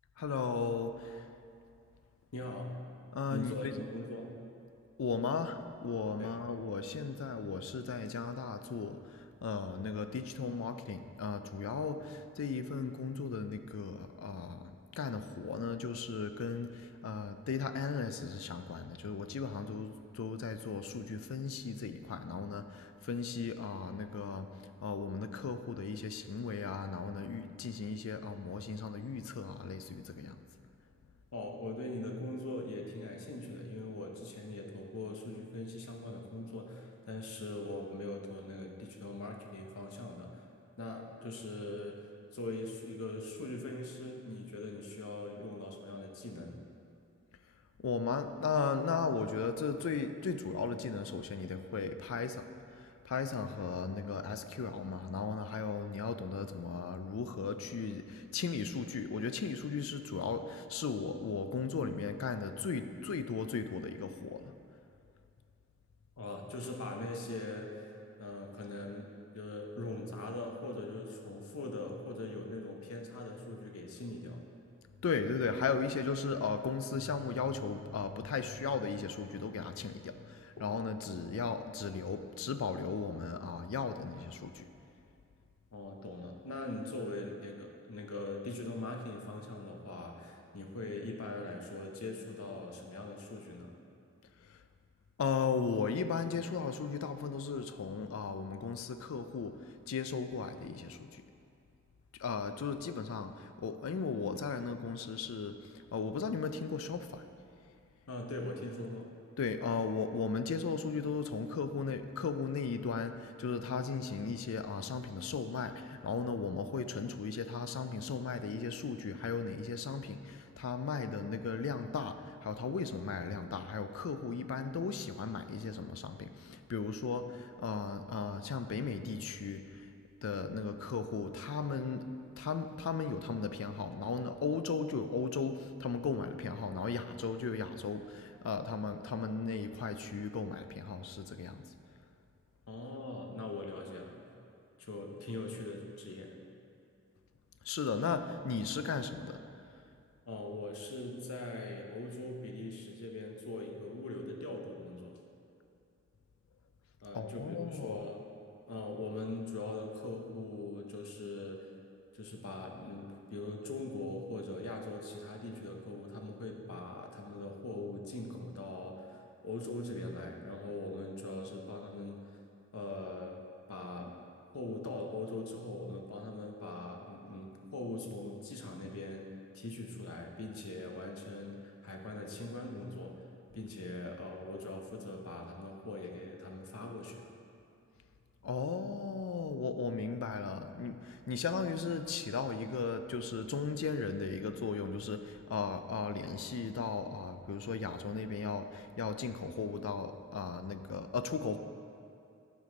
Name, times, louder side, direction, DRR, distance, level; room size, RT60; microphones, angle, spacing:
voice 1, 0.2-1.3 3.1-3.7 5.0-24.5 24.8-30.4 47.8-64.5 75.0-84.7 94.4-94.6 95.2-101.2 102.1-107.2 109.4-129.9 130.2-132.1 132.4-141.6 147.6-149.4 157.1-158.0 188.4-201.6, left 5 dB, 70° left, 10 dB, 0.4 m, -36 dB
voice 2, 2.3-2.8 3.3-4.4 6.2-6.3 31.3-40.5 40.8-42.0 42.3-46.6 66.2-74.4 85.7-93.8 108.1-109.1 142.7-144.2 144.8-146.4 150.3-155.2 157.0-158.2 158.7-161.7 162.1-172.4 172.7-173.4 173.7-174.2 174.5-179.3 179.5-183.3 183.5-187.2, left 2 dB, 85° left, 2 dB, 0.8 m, -42 dB
9.4 x 5.2 x 3.8 m, 2.5 s
head